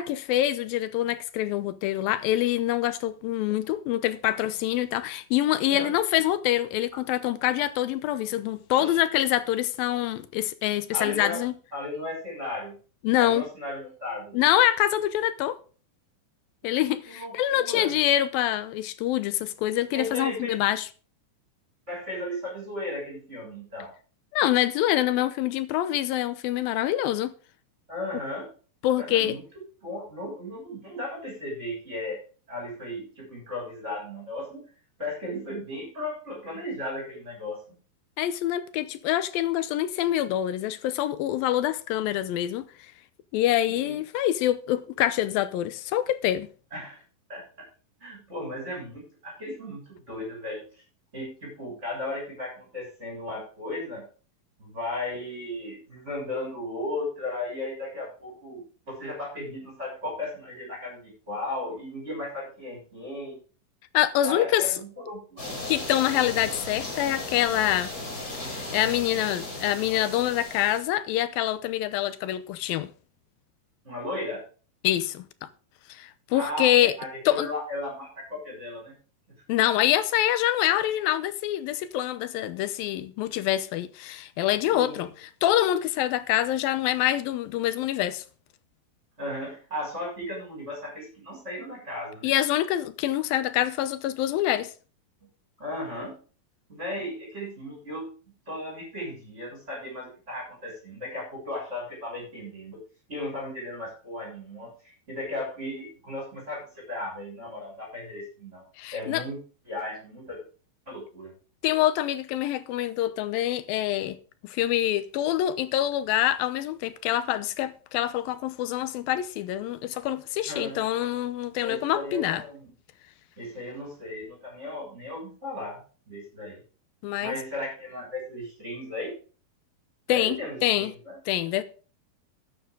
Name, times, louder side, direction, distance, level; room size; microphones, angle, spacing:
voice 1, 0.0-11.5 13.0-13.4 14.3-15.6 16.6-20.9 24.3-27.3 28.8-29.4 38.2-42.6 43.3-46.5 63.9-64.7 65.7-67.9 68.5-72.9 74.8-75.5 75.9-76.9 77.3-77.5 79.5-85.1 85.4-88.2 92.2-94.7 108.8-109.2 111.6-114.2 114.4-122.4 127.0-127.4 130.1-130.9 131.3-131.6, left 13 dB, 85° left, 2.5 m, -25 dB
voice 2, 10.9-11.4 11.7-12.8 13.2-14.4 16.6-16.8 17.0-17.9 19.9-20.6 21.9-23.9 27.9-28.5 29.0-29.4 29.8-32.2 32.5-34.6 35.0-37.6 43.7-44.0 46.7-47.0 47.3-47.4 48.0-50.6 51.1-54.0 54.6-63.4 64.2-65.5 73.8-74.4 76.3-76.7 77.0-78.9 84.7-85.1 89.2-92.3 95.6-96.1 96.7-98.1 98.5-102.8 103.1-108.6 108.9-109.4 109.6-110.4 110.9-111.3 120.5-120.8 121.5-122.7 123.4-125.8 126.1-126.6 127.2-129.1 130.1-131.2, left 1 dB, 15° right, 6.8 m, -35 dB
sound 1, 65.4-70.8, left 2 dB, 25° left, 6.2 m, -36 dB
13.0 x 9.5 x 3.8 m
omnidirectional pair, 4.2 m